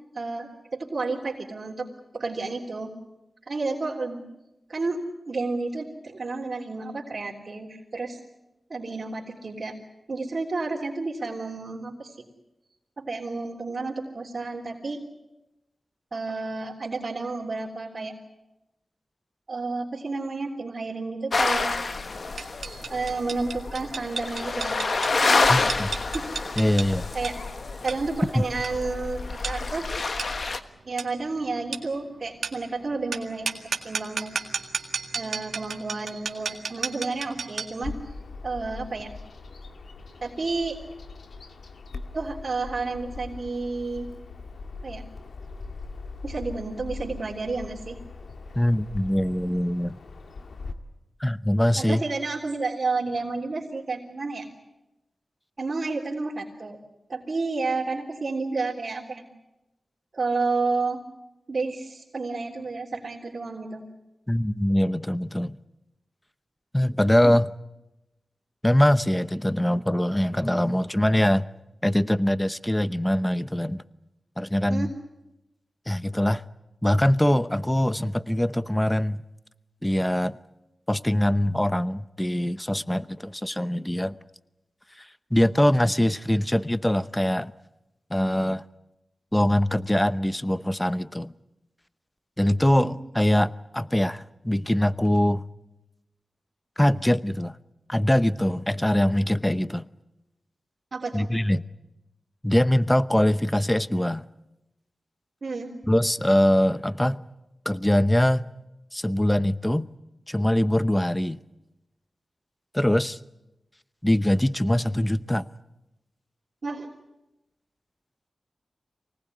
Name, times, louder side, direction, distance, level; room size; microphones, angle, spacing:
voice 1, 0.1-1.9 2.1-2.9 3.5-4.3 4.7-5.0 5.3-8.2 8.7-9.7 10.1-12.1 13.0-15.0 16.1-18.1 19.5-21.8 22.9-24.8 25.1-25.5 26.1-26.3 27.1-27.3 27.8-29.9 30.9-34.4 35.1-38.1 38.4-39.1 40.2-40.8 42.1-44.1 44.8-45.0 46.2-48.0 51.8-54.5 55.6-56.8 57.1-59.3 60.1-61.0 61.5-63.8 74.7-74.9 92.8-92.9 100.9-101.3 105.4-105.7 116.6-116.9, right 3 dB, 60° right, 3.4 m, -31 dB
sound 1, 21.3-30.6, left 3 dB, 60° left, 1.3 m, -28 dB
sound 2, 22.4-37.8, right 5 dB, 85° right, 1.9 m, -35 dB
voice 2, 25.5-25.9 26.6-27.1 28.3-28.4 48.5-50.0 51.2-52.0 64.3-65.6 66.7-67.5 68.6-71.5 71.8-73.8 74.4-74.9 75.9-76.4 76.8-79.2 79.8-80.4 80.9-84.1 85.3-87.5 88.1-88.6 89.3-91.3 92.4-95.4 96.8-97.5 97.9-99.9 101.1-101.6 102.4-104.2 105.9-107.2 107.7-108.5 108.9-109.9 110.3-111.4 112.7-113.2 114.0-115.4, left 1 dB, 10° left, 0.8 m, -23 dB
Bird vocalization bird call bird song, 37.8-50.7, left 4 dB, 85° left, 1.9 m, -40 dB
24.5 x 19.0 x 9.9 m
cardioid pair, 60°, 0 cm